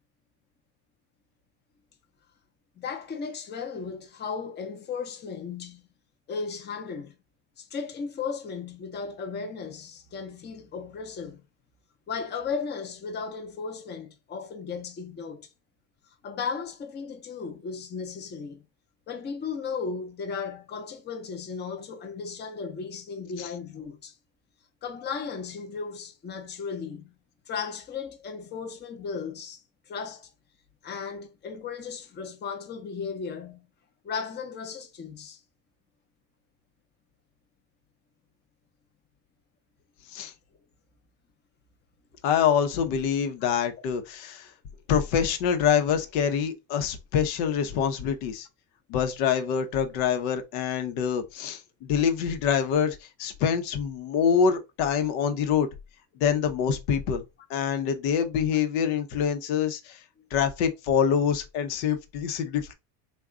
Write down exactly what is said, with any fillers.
That connects well with how enforcement is handled. Strict enforcement without awareness can feel oppressive, while awareness without enforcement often gets ignored. A balance between the two is necessary. When people know there are consequences and also understand the reasoning behind rules, compliance improves naturally. Transparent enforcement builds trust and encourages responsible behavior rather than resistance. I also believe that uh, professional drivers carry a special responsibilities. Bus driver, truck driver, and uh, delivery driver spends more time on the road than the most people, and their behavior influences traffic follows and safety significantly.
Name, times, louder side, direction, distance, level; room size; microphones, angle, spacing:
voice 1, 2.8-5.8 6.3-7.2 7.6-11.4 12.1-15.5 16.2-18.6 19.1-24.1 24.8-27.2 27.5-29.6 29.9-30.3 30.8-33.7 34.0-35.4 43.4-43.6, left 5 dB, 20° left, 0.6 m, -35 dB
voice 2, 42.2-44.5 44.9-48.5 48.9-55.7 56.2-57.2 57.5-60.0 60.3-62.7, left 7 dB, 90° left, 0.8 m, -25 dB
3.5 x 2.3 x 3.6 m
cardioid pair, 130°, 50 cm